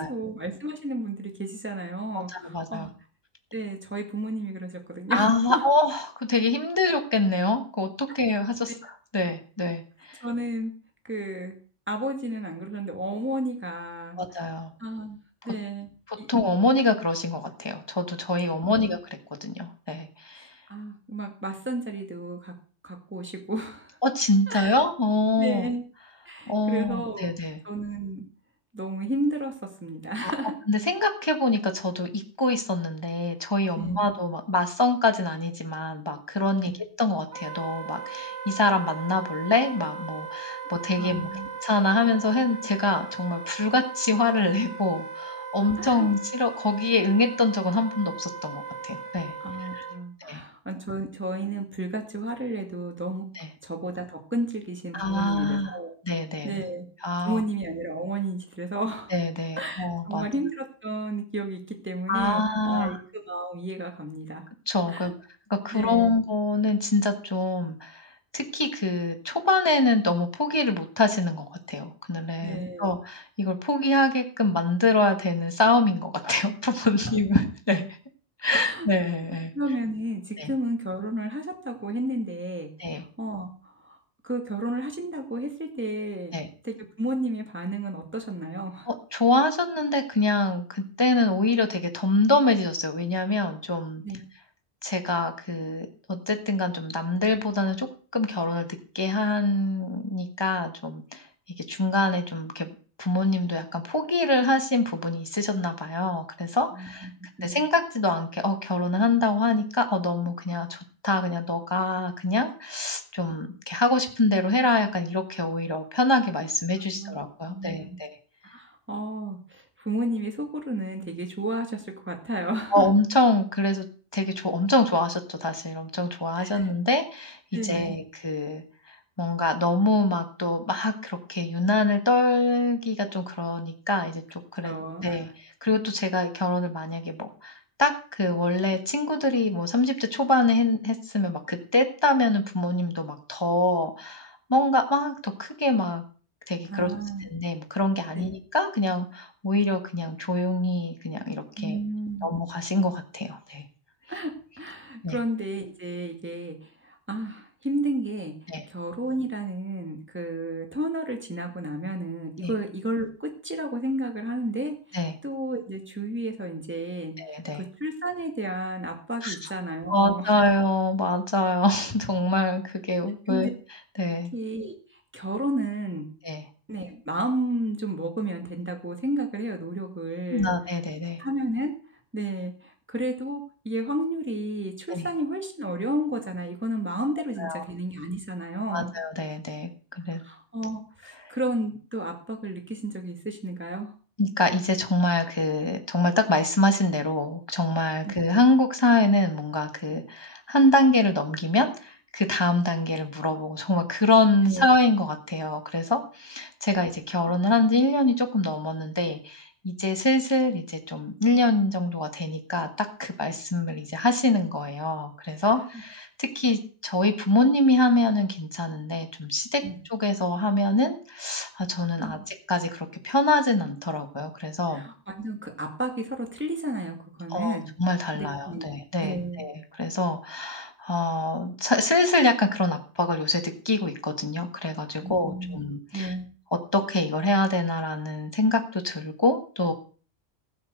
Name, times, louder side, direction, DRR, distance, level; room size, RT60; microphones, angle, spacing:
voice 1, 0.0-2.9 3.5-5.6 10.2-10.7 11.0-11.5 11.9-15.2 15.4-15.9 16.2-16.3 18.7-18.9 20.4-22.5 22.8-24.0 24.5-24.8 25.4-25.8 26.2-27.3 27.6-28.2 28.7-29.5 29.8-30.6 33.7-34.0 36.6-36.8 41.0-41.5 45.6-46.1 49.4-53.3 53.6-55.9 56.4-56.9 57.2-59.1 59.6-64.4 64.9-65.1 65.7-66.1 72.4-72.9 77.1-77.2 78.5-78.9 79.5-86.4 86.6-88.9 94.0-94.2 106.7-107.6 116.8-117.2 117.5-118.0 118.4-122.9 126.4-126.7 127.5-128.0 134.6-135.3 146.7-147.3 148.1-148.3 151.6-152.3 154.1-170.4 173.3-173.5 174.3-176.1 176.7-180.5 181.2-181.7 182.1-188.9 190.2-193.9 198.0-198.1 204.5-204.7 215.7-215.8 219.6-219.8 222.0-222.1 224.7-227.7 228.1-228.7 229.0-229.4 235.0-235.6 235.9-236.3, right 1 dB, 10° right, 4 dB, 2.2 m, -32 dB
voice 2, 2.5-2.9 5.1-8.7 9.1-10.2 14.2-14.7 16.1-19.0 19.4-20.5 24.0-25.7 26.5-27.6 30.2-30.3 30.7-41.3 41.6-49.3 49.7-49.8 50.2-50.4 53.4-53.5 54.9-55.7 56.0-56.6 57.0-57.4 59.1-60.3 62.1-63.0 64.7-65.1 65.5-68.1 68.3-78.0 78.4-79.5 80.4-80.5 82.8-83.0 86.3-86.5 88.9-94.0 94.8-97.9 98.1-101.2 101.7-107.1 107.4-118.1 122.7-123.9 124.1-134.8 135.0-135.3 135.6-146.0 146.5-146.9 147.3-151.8 152.2-153.6 155.0-155.2 158.5-158.6 162.4-162.5 164.9-165.1 167.2-167.6 169.2-169.4 169.9-173.5 174.0-174.3 176.2-176.4 180.3-181.2 184.9-185.1 187.4-187.6 188.7-189.7 190.0-190.2 194.2-219.6 219.9-224.8 227.3-236.1 236.7-239.7, left 2 dB, 20° left, 7 dB, 1.5 m, -25 dB
Wind instrument woodwind instrument, 37.3-50.0, right 6 dB, 55° right, 2.9 m, -37 dB
15.0 x 6.0 x 7.8 m, 0.40 s
omnidirectional pair, 1.2 m